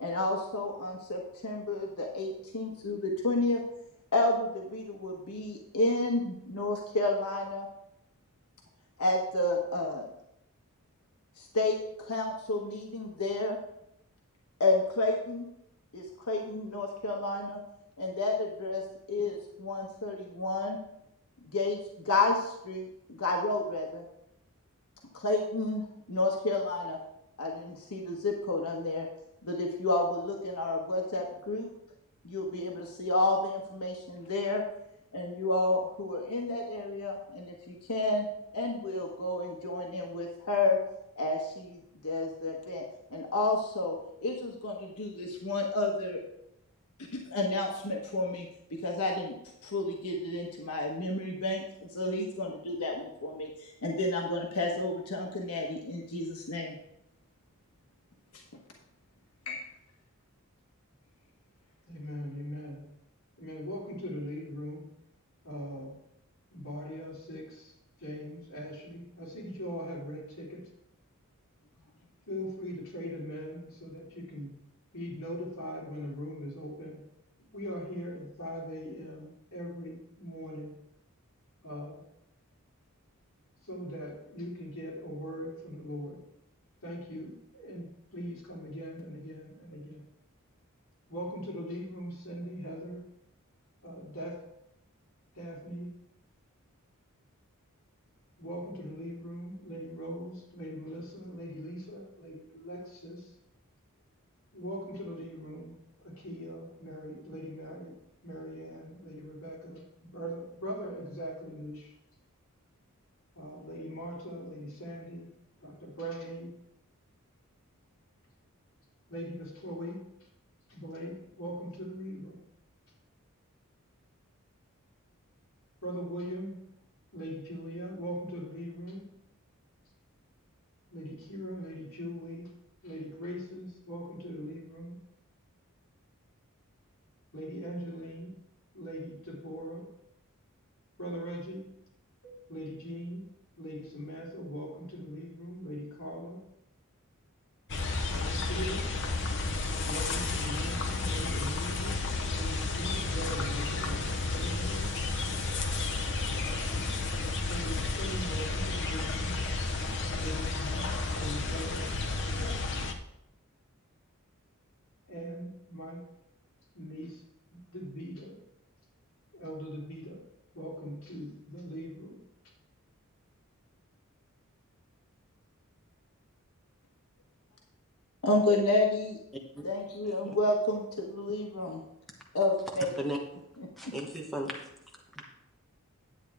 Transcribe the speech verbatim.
And also on September the eighteenth through the twentieth, Elder DeVita will be in North Carolina at the uh, state council meeting there in Clayton. It's Clayton, North Carolina, and that address is one thirty-one Gates, Guy Street, Guy Road rather, Clayton, North Carolina. I didn't see the zip code on there, but if you all will look in our WhatsApp group, you'll be able to see all the information there. And you all who are in that area, and if you can and will, go and join in with her as she does the event. And also, Israel's going to do this one other announcement for me because I didn't fully get it into my memory bank. So he's going to do that one for me. And then I'm going to pass it over to Uncle Natty in Jesus' name. Amen, amen. Amen. Welcome to the lead room. Uh, Bardia, Six, James, Ashley. I see that you all have red tickets. Feel free to trade them in so that you can be notified when the room is open. We are here at five A M every morning uh, so that you can get a word from the Lord. Thank you, and please come again and again and again. Welcome to the lead room, Cindy, Heather, uh, Daph Daphne. Welcome to the lead room, Lady Rose, Lady Melissa, Lady Lisa, Lady Alexis. Welcome to the lead room, Akia, Mary, Lady Mary, Marianne, Lady Rebecca, Brother, Brother Exactly Nish, uh, Lady Marta, Lady Sandy, Doctor Brandy, Lady Miss Chloe, Blake. Welcome to the lead room. Brother William, Lady Julia, welcome to the lead room. Lady Kira, Lady Julie, Lady Graces, welcome to the lead room. Lady Angeline, Lady Deborah, Brother Reggie, Lady Jean, Lady Samantha, welcome to the lead room. Lady Carla, and my niece, DeVita, Elder DeVita, welcome to the lead room. Uncle Natty, thank you and welcome to the lead room. Elder Natty. Thank you, fun.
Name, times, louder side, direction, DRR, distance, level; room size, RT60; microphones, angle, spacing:
voice 1, 0.0-3.6 4.1-7.7 9.0-10.1 11.4-13.6 14.6-15.4 15.9-17.6 18.0-18.8 19.1-20.8 21.5-21.8 22.0-24.0 25.1-27.0 27.4-29.1 29.4-31.7 32.2-34.6 35.1-38.3 38.5-40.8 41.2-42.8 43.1-46.2 47.0-48.5 48.8-49.3 49.6-56.7 59.5-59.6 178.2-179.2 179.6-181.8 182.3-182.9 183.6-183.9, left 2 dB, 90° left, 0 dB, 1.3 m, -30 dB
voice 2, 61.9-62.9 63.4-64.9 65.4-66.0 66.5-70.6 72.3-74.6 74.9-77.0 77.4-80.8 81.6-82.0 83.6-86.2 86.8-90.0 91.1-93.0 93.8-94.4 95.3-95.9 98.4-103.3 104.5-108.0 108.2-111.9 113.4-115.3 115.6-116.5 119.1-120.0 120.7-122.4 125.8-126.6 127.1-129.1 130.9-132.5 132.8-135.0 137.3-138.4 138.7-139.9 141.0-141.7 142.2-143.3 143.6-146.4 148.1-149.1 149.8-152.0 152.3-154.9 156.7-156.8 157.5-159.4 160.1-161.9 165.1-166.0 166.7-167.2 167.5-168.4 169.3-170.2 170.5-172.2, equal, 70° left, -5 dB, 3.5 m, -41 dB
sound 1, 147.7-162.9, left 3 dB, 55° left, 0.9 m, -32 dB
voice 3, 183.8-184.6 185.2-185.3, equal, ahead, -1 dB, 1.0 m, -35 dB
10.0 x 8.3 x 3.5 m, 0.78 s
head